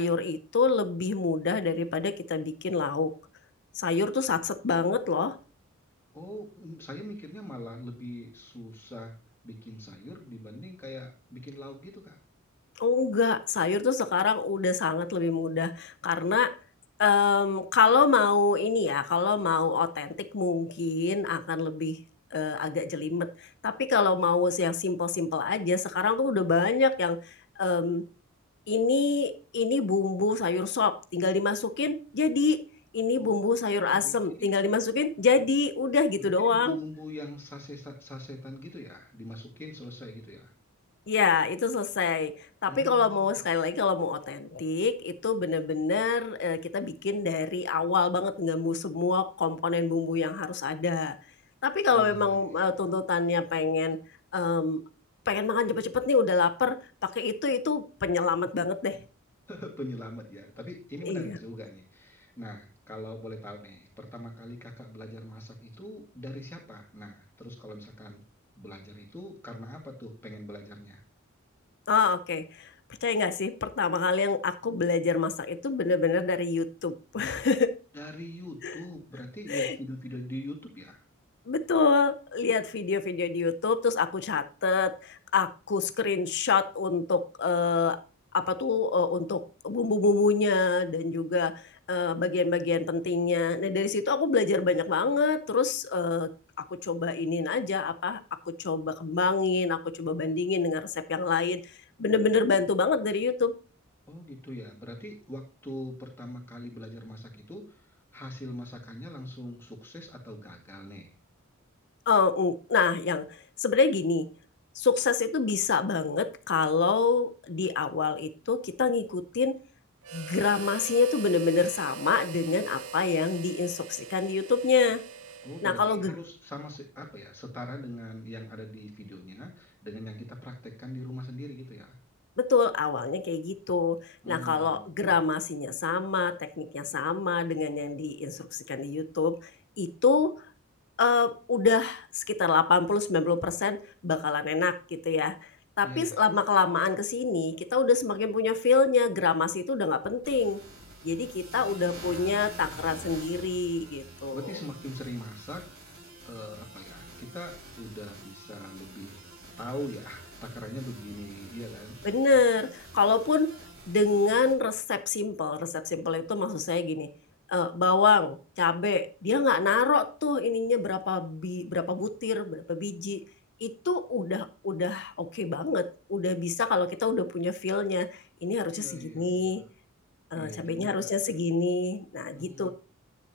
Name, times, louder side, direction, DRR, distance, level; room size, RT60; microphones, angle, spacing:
voice 1, 0.0-3.1 3.8-5.4 12.8-16.5 17.0-22.0 22.3-23.3 23.6-27.2 27.6-28.0 28.7-32.6 32.9-36.8 41.1-42.3 42.6-51.1 51.6-54.0 54.3-54.8 55.3-56.8 57.0-59.0 61.0-61.4 71.9-72.7 73.0-77.7 78.6-78.8 79.5-79.8 81.5-88.0 88.3-96.3 96.6-98.2 98.5-101.6 102.0-103.5 112.1-114.3 114.8-119.6 120.1-125.0 125.6-126.1 132.4-139.4 139.8-140.3 141.0-145.3 145.8-150.6 151.0-154.4 162.0-163.5 163.9-167.1 167.5-173.2 173.6-179.6 180.3-182.7, left 5 dB, 55° left, 11 dB, 0.6 m, -26 dB
voice 2, 6.1-9.2 9.4-12.2 33.2-33.5 33.9-34.5 36.5-40.5 42.7-43.4 51.9-52.6 59.5-68.2 68.6-71.0 77.9-81.0 104.1-111.1 125.4-132.0 134.2-135.0 145.8-146.2 151.4-152.1 154.3-155.9 156.2-159.3 159.6-162.0 178.7-179.7 180.3-181.3 182.3-182.7, left 1 dB, 10° left, 1 dB, 1.9 m, -42 dB
Harmonica, 120.0-126.1, right 6 dB, 85° right, 0.6 m, -42 dB
sound 1, 150.2-164.5, right 2 dB, 50° right, 3.5 m, -47 dB
10.5 x 8.2 x 2.8 m, 0.35 s
head